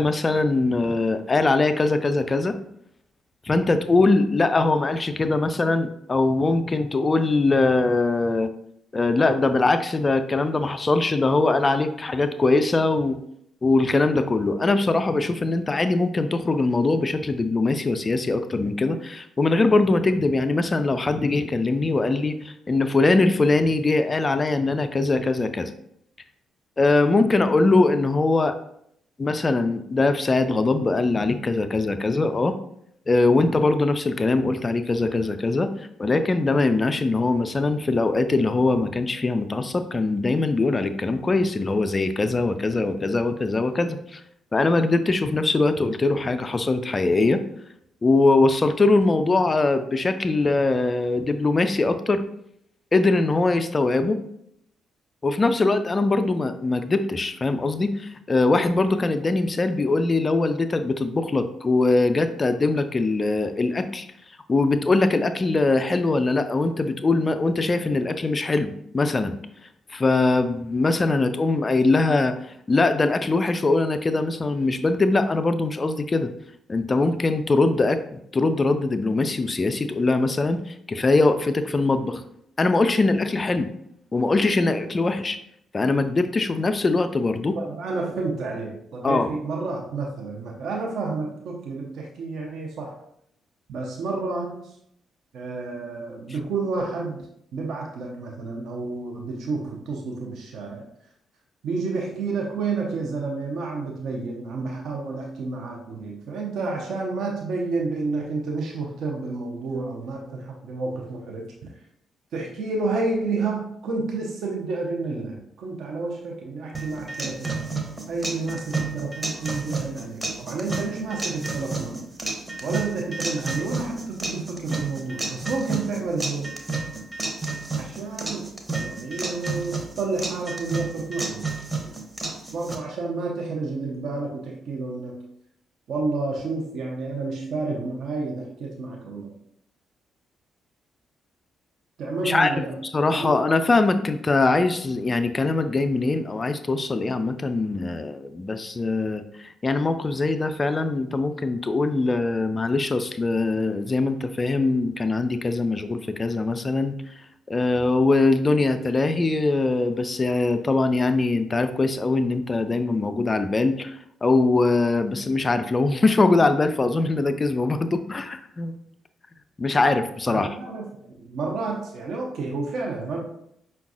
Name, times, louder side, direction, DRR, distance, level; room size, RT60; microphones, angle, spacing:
voice 1, 0.0-2.6 3.4-8.5 8.9-13.2 13.6-25.7 26.8-28.6 29.2-32.5 33.1-44.2 44.5-47.4 48.0-52.2 52.9-54.2 55.2-64.1 64.5-69.4 69.9-72.4 72.7-76.3 76.7-82.2 82.6-83.7 84.1-85.4 85.7-87.6 89.0-89.3 142.2-157.0 157.5-168.7 169.6-170.5, left 3 dB, 30° left, 10 dB, 0.3 m, -22 dB
voice 2, 87.5-93.0 93.7-94.8 95.3-97.3 97.5-100.9 101.6-111.7 112.3-117.7 118.1-122.0 122.6-126.5 127.8-128.5 128.8-131.5 131.8-131.9 132.5-135.2 135.9-139.3 142.0-142.8 143.0-143.3 170.3-173.2, right 3 dB, 60° right, -1 dB, 0.5 m, -30 dB
sound 1, 116.7-132.8, right 3 dB, 20° right, 0.7 m, -31 dB
5.2 x 2.3 x 2.4 m, 0.73 s
figure-of-eight pair, 40°, 0 cm